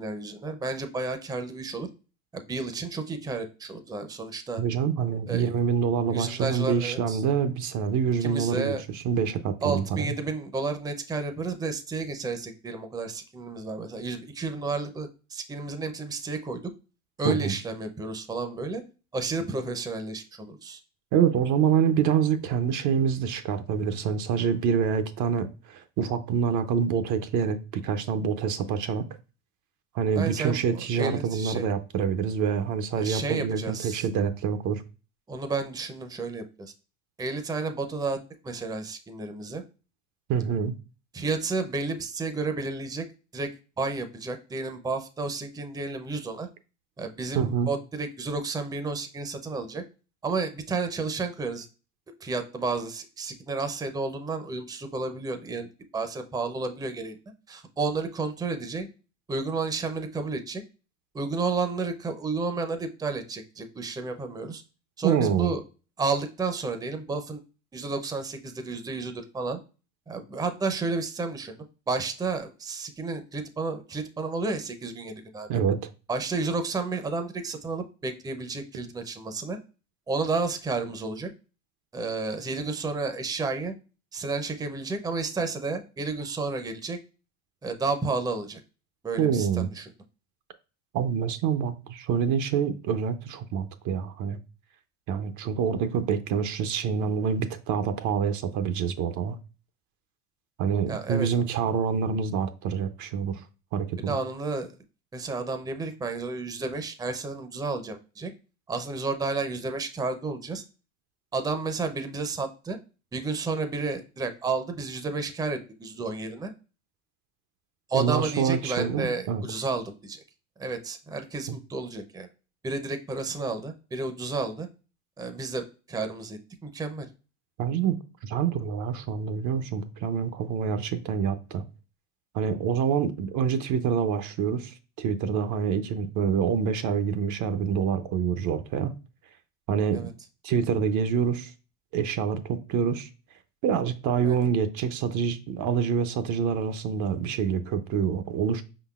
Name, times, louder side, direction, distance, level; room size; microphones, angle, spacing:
voice 1, 0.0-1.9 2.3-4.6 5.3-5.5 6.1-7.2 8.2-8.8 9.6-16.6 17.2-18.8 19.1-20.8 30.1-31.7 32.9-34.1 35.3-36.7 37.2-38.2 38.4-39.6 41.1-43.1 43.3-43.5 43.8-46.5 47.0-49.8 50.2-51.7 52.2-57.2 57.5-58.9 59.3-60.6 61.1-64.6 65.0-65.6 66.0-67.4 67.7-69.6 70.1-71.6 71.9-75.5 76.1-79.6 80.1-81.3 81.9-83.7 84.1-87.0 87.6-88.6 89.0-89.9 100.9-101.3 104.1-104.8 105.1-108.3 108.7-110.6 111.3-112.8 113.1-116.5 117.9-120.2 120.6-122.3 122.6-124.7 125.2-127.1 139.9-140.1 144.2-144.5, right 3 dB, 10° right, 0.6 m, -31 dB
voice 2, 4.6-10.1 17.3-17.5 21.1-29.1 29.9-34.8 40.3-40.8 47.3-47.7 65.0-65.5 75.5-75.8 89.2-89.7 90.9-94.4 95.1-99.4 100.6-103.4 103.7-104.2 117.9-119.5 127.6-131.6 132.3-138.9 139.7-140.1 140.4-141.5 141.9-143.1 143.6-148.6, right 7 dB, 50° right, 0.6 m, -26 dB
5.1 x 3.8 x 2.3 m
hypercardioid pair, 90°, 38 cm